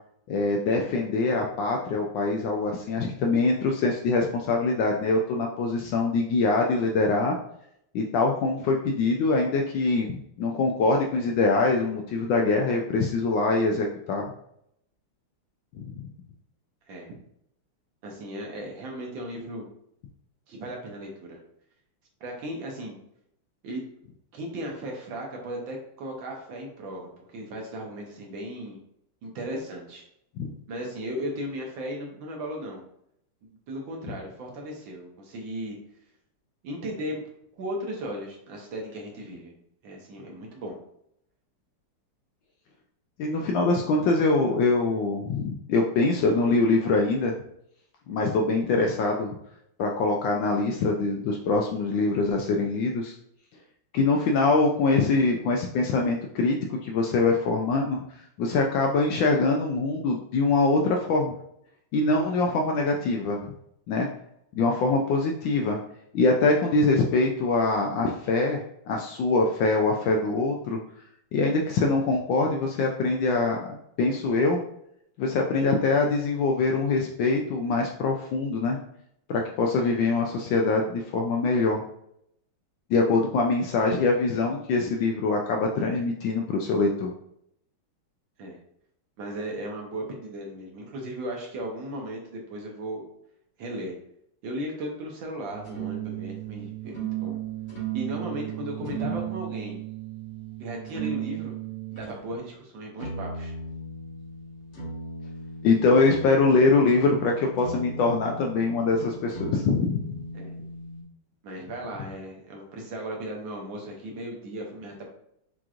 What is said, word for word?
é, defender a pátria, o país, algo assim, acho que também entra o senso de responsabilidade, né? Eu estou na posição de guiar, de liderar, e tal como foi pedido, ainda que não concorde com os ideais, o motivo da guerra, eu preciso lá e executar. É, assim, é, é- realmente é um livro que vale a pena a leitura. Para quem, assim, ele, quem tem a fé fraca pode até colocar a fé em prova, porque ele faz esses argumentos assim bem interessantes. Mas assim, eu, eu tenho minha fé e não, não me abalou não. Pelo contrário, fortaleceu. Eu consegui entender com outros olhos a sociedade em que a gente vive. É assim, é muito bom. E no final das contas, eu, eu, eu penso, eu não li o livro ainda, mas estou bem interessado para colocar na lista de- dos próximos livros a serem lidos, que no final, com esse, com esse pensamento crítico que você vai formando, você acaba enxergando o mundo de uma outra forma, e não de uma forma negativa, né? De uma forma positiva. E até com diz respeito à, à fé, à sua fé ou à fé do outro, e ainda que você não concorde, você aprende a, penso eu, você aprende até a desenvolver um respeito mais profundo, né? Para que possa viver em uma sociedade de forma melhor, de acordo com a mensagem e a visão que esse livro acaba transmitindo para o seu leitor. É. Mas é, é uma boa pedida ele mesmo. Inclusive, eu acho que em algum momento depois eu vou reler. Eu li ele todo pelo celular, no ônibus mesmo, e foi muito bom. E normalmente, quando eu comentava com alguém que já tinha lido o livro, dava boas discussões, bons papos. Então eu espero ler o livro para que eu possa me tornar também uma dessas pessoas. É. Mas vai lá, é, eu vou precisar agora cuidar do meu almoço aqui, meio-dia, a fome já tá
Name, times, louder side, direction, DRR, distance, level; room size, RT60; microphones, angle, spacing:
voice 1, 0.3-7.3 7.9-14.3 15.8-16.0 30.4-30.5 34.1-34.2 43.2-47.3 48.1-49.3 49.8-53.1 53.9-58.0 58.4-61.3 61.9-63.5 63.9-64.1 64.5-65.8 66.1-68.6 68.9-70.8 71.3-74.6 75.2-78.8 79.3-81.8 82.9-87.1 105.6-110.2, left 3 dB, 75° left, 1 dB, 1.1 m, -24 dB
voice 2, 18.0-19.7 20.5-21.4 22.2-23.0 23.6-23.8 24.3-28.8 29.2-30.0 30.7-32.8 33.4-35.8 36.6-37.2 37.6-39.5 39.8-40.8 88.4-88.6 89.2-93.0 93.6-93.9 94.4-97.4 97.9-99.8 100.6-101.5 101.9-103.5 110.3-110.5 111.4-115.1, right 1 dB, 65° right, 0 dB, 1.5 m, -36 dB
sound 1, 95.5-102.1 103.0-111.0, right 7 dB, 55° left, 2.2 m, -36 dB
6.0 x 2.9 x 2.4 m, 0.73 s
omnidirectional pair, 2.4 m